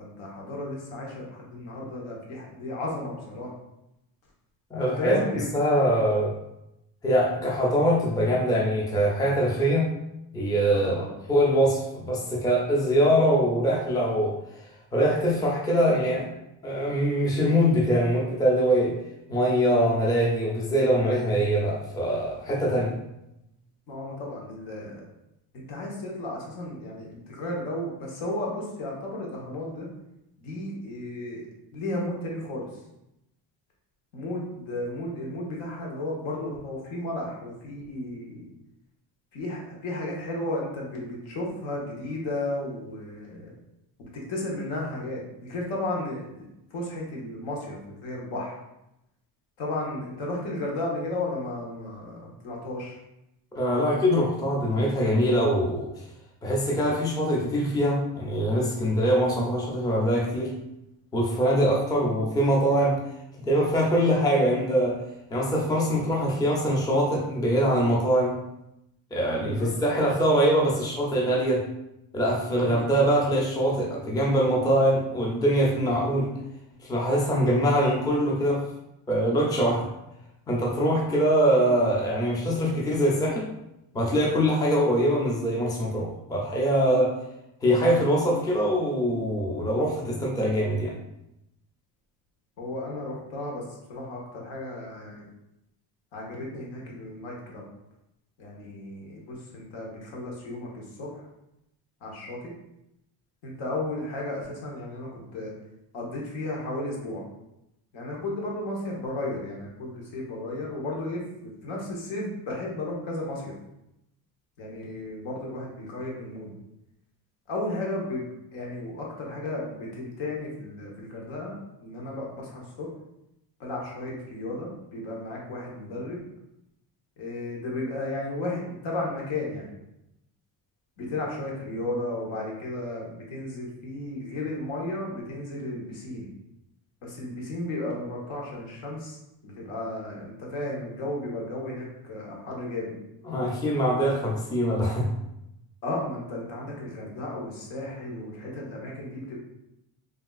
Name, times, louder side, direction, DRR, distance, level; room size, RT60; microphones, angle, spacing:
voice 1, 0.0-3.5 4.8-5.5 10.7-11.1 23.9-24.9 25.5-29.9 30.4-31.4 31.7-32.7 34.1-38.5 39.3-43.5 44.0-48.6 49.6-53.0 62.0-62.1 69.4-70.0 72.6-72.9 92.6-95.3 96.1-97.6 98.4-101.2 102.0-102.5 103.4-105.5 105.9-107.2 107.9-113.5 114.6-116.5 117.5-121.6 121.8-122.9 123.6-126.2 127.2-129.7 131.0-136.3 137.0-139.2 139.4-142.9 145.8-149.4, left 2 dB, 80° left, -2 dB, 1.1 m, -34 dB
voice 2, 4.7-5.2 5.5-6.3 7.0-9.9 10.3-11.0 11.3-14.3 14.9-16.3 16.6-19.0 19.3-23.0 53.5-55.9 56.4-60.5 61.1-63.0 63.4-65.0 65.3-68.4 69.1-71.6 72.1-76.3 76.8-78.6 79.1-79.9 80.5-83.5 83.9-87.1 87.6-90.9 143.2-145.1, equal, 10° left, -3 dB, 0.4 m, -23 dB
3.4 x 2.5 x 2.3 m, 0.85 s
cardioid pair, 125°, 43 cm